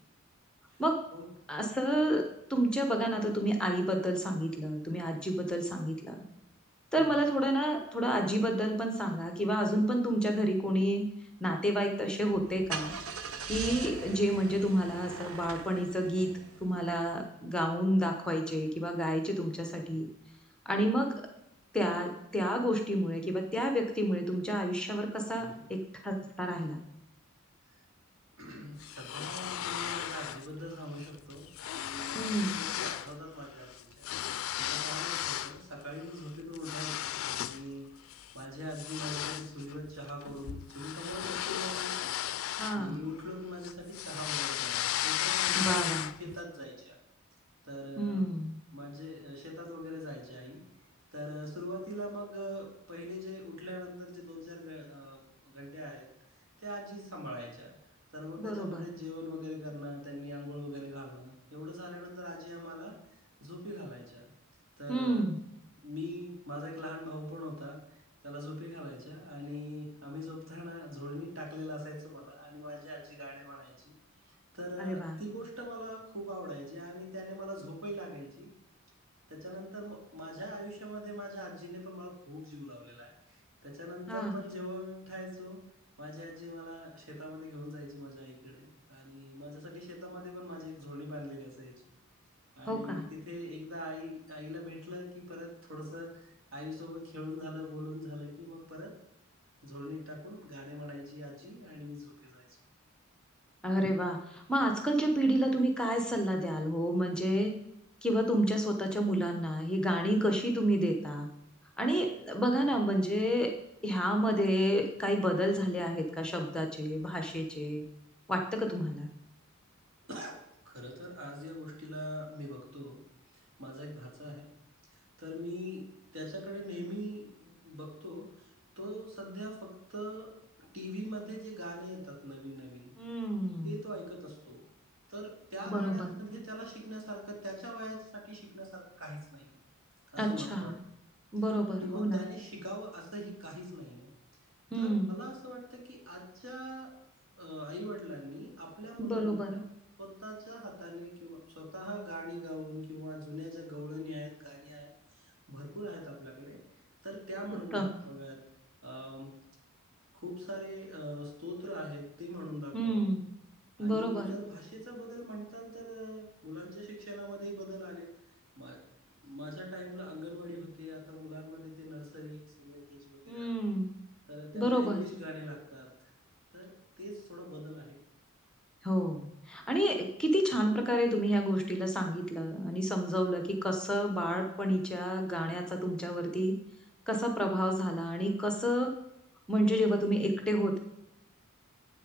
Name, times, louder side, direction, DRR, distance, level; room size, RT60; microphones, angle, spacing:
voice 1, 1.5-2.2 2.5-6.3 6.9-11.1 11.4-12.9 13.5-16.3 16.6-20.1 20.7-21.1 21.7-26.8 32.1-32.6 42.6-43.0 45.5-46.1 48.0-48.6 58.4-58.8 64.9-65.4 74.8-75.2 84.1-84.4 92.7-93.0 103.6-107.5 108.0-111.3 111.8-113.5 113.8-117.8 118.3-119.1 133.0-133.8 135.7-136.1 140.2-140.7 141.3-142.3 144.7-145.1 149.0-149.6 157.7-158.0 162.7-163.3 163.8-164.3 173.3-173.9 174.5-175.0 178.8-186.6 187.1-188.9 189.5-190.8, equal, 5° left, 3 dB, 0.9 m, -30 dB
Car / Engine starting, 12.3-17.0, right 5 dB, 85° right, 0.8 m, -41 dB
voice 2, 28.4-32.3 32.6-34.1 34.6-37.9 38.3-45.9 46.2-47.0 47.6-48.3 48.7-50.6 51.1-56.0 56.6-57.8 58.1-63.0 63.4-64.3 64.8-65.2 65.8-74.0 74.3-78.5 79.3-83.4 83.6-85.6 86.0-91.9 92.6-99.0 99.6-102.6 120.1-123.0 123.6-124.5 125.2-130.3 130.6-132.9 133.6-134.7 135.1-139.6 140.1-140.7 141.8-144.1 144.8-146.9 147.4-149.3 150.0-156.6 157.0-158.4 158.8-159.4 160.1-163.0 163.8-168.1 168.6-168.8 169.2-173.6 174.3-175.9 176.5-178.0, equal, 70° right, -1 dB, 2.6 m, -43 dB
sound 1, 28.8-30.5 30.8-31.1 31.3-33.1 33.4-35.6 36.0-37.7 38.1-38.3 38.8-43.3 43.6-46.3, left 12 dB, 70° left, 0.4 m, -35 dB
8.1 x 6.4 x 5.1 m, 0.82 s
head